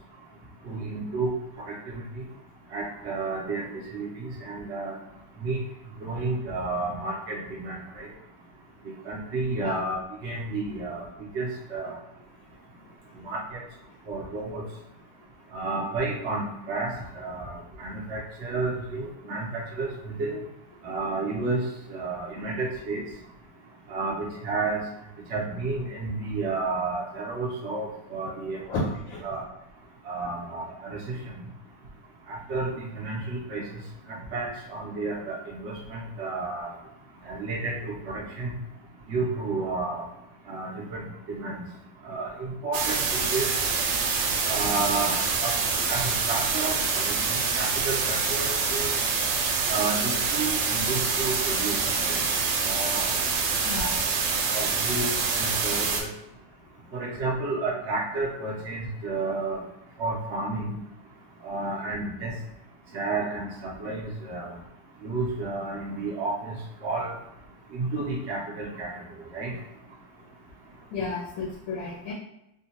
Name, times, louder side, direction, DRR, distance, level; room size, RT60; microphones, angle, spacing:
voice 1, 0.6-1.3 1.7-1.8 2.7-3.6 3.9-4.9 5.4-5.6 6.0-8.1 9.0-10.0 10.2-11.0 11.3-11.9 13.2-13.6 14.1-14.6 15.5-19.9 20.2-20.4 20.8-21.6 21.9-23.0 23.9-24.8 25.3-28.8 29.2-29.4 30.1-31.0 31.2-31.4 32.3-33.6 34.3-36.8 37.3-38.5 39.1-40.1 40.5-41.6 42.0-42.3 42.6-43.0 43.3-43.5 44.4-45.5 45.9-49.0 49.7-52.2 52.6-53.1 54.5-56.1 56.9-59.6 60.0-60.8 61.4-62.3 62.9-64.6 65.0-66.6 66.8-67.1 67.7-68.9 69.3-69.5, right 3 dB, 60° right, -5 dB, 0.7 m, -31 dB
voice 2, 12.8-13.3 28.7-29.2 53.6-54.0 70.9-72.1, left 3 dB, 85° left, -3 dB, 1.3 m, -32 dB
sound 1, 42.7-56.0, right 5 dB, 80° right, 1.3 m, -26 dB
3.6 x 2.2 x 2.8 m, 0.86 s
omnidirectional pair, 2.0 m